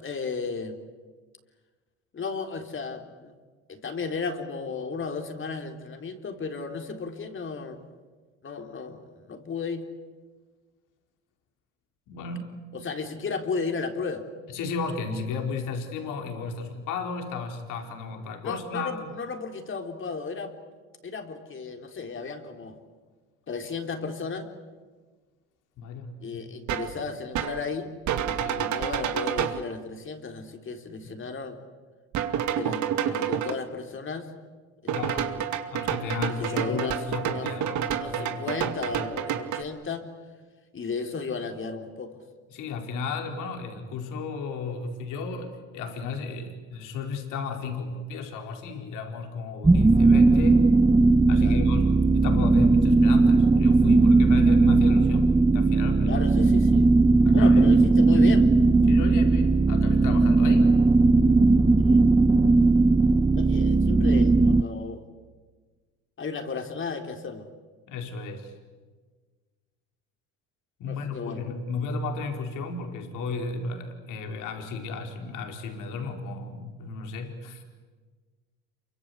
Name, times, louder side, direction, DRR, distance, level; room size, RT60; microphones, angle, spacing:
voice 1, 0.0-0.8 2.1-3.3 3.7-7.8 8.4-9.8 12.7-14.2 18.4-20.5 21.0-22.8 23.5-24.5 26.2-31.6 32.5-34.3 34.8-35.6 36.3-40.1 40.7-42.2 51.4-51.7 56.0-56.9 57.3-58.6 61.8-62.1 63.3-65.0 66.2-67.5 70.9-71.4, left 4 dB, 35° left, 5 dB, 4.1 m, -34 dB
voice 2, 12.1-12.5 14.5-19.0 25.8-26.5 28.4-28.7 31.0-31.2 34.9-35.4 35.7-38.4 42.5-50.6 51.3-56.1 57.2-57.7 58.9-60.7 67.9-68.5 70.8-77.8, left 4 dB, 65° left, 4 dB, 4.8 m, -34 dB
sound 1, 26.7-26.9 27.3-27.6 28.1-29.6 32.1-33.5 34.9-39.6, right 9 dB, 60° right, 2.4 m, -29 dB
sound 2, 49.6-64.6, right 3 dB, 10° right, 0.8 m, -18 dB
28.0 x 24.5 x 8.4 m, 1.4 s
supercardioid pair, 80°, 33 cm